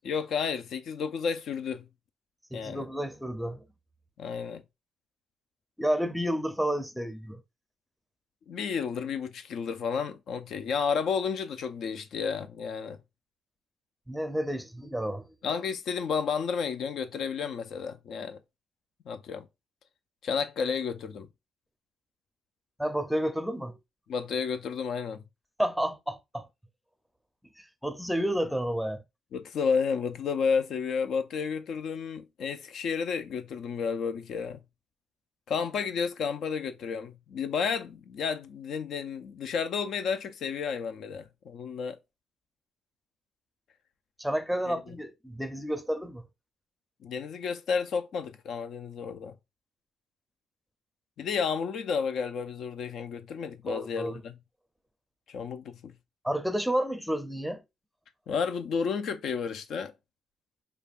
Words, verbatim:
Yok, hayır, sekiz dokuz ay sürdü. sekiz Yani dokuz ay sürdü. aynen. Yani bir yıldır falan istediği gibi. Bir yıldır, bir buçuk yıldır falan okey. Ya araba olunca da çok değişti ya yani. Ne, ne değiştirdik araba? Kanka istedim, bana Bandırma'ya gidiyorsun, götürebiliyorum mesela yani. Atıyorum. Çanakkale'ye götürdüm. Ha, Batu'ya götürdün mü? Batu'ya götürdüm aynen. Batu seviyor zaten arabaya. Batı da bayağı, Batı da bayağı seviyor. Batı'ya götürdüm. Eskişehir'e de götürdüm galiba bir kere. Kampa gidiyoruz, kampa da götürüyorum. Bir bayağı ya de- de- dışarıda olmayı daha çok seviyor hayvan bir de. Onun da Çanakkale'den attın, denizi gösterdin mi? denizi göster sokmadık ama denizi orada. Bir de yağmurluydu hava galiba, biz oradayken götürmedik bazı Doğru, doğru. yerlere. Çamurdu full. Arkadaşı var mı hiç Rozi'nin ya? Var, bu Doruk'un köpeği var işte.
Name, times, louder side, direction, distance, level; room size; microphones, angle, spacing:
voice 1, 0.0-1.8 2.5-2.8 4.2-4.6 8.5-13.0 15.4-18.4 19.1-19.4 20.2-21.3 24.1-25.2 29.3-34.6 35.5-42.0 44.7-44.8 47.0-49.3 51.2-54.3 55.3-55.9 58.3-59.9, left 6 dB, 70° left, 0.4 m, -31 dB
voice 2, 2.5-3.7 5.8-7.4 14.1-15.3 22.8-23.8 25.6-26.5 27.6-29.0 44.2-46.3 53.7-54.2 56.2-57.6, equal, ahead, 0.5 m, -30 dB
5.1 x 2.3 x 2.4 m
cardioid pair, 90°, 0 cm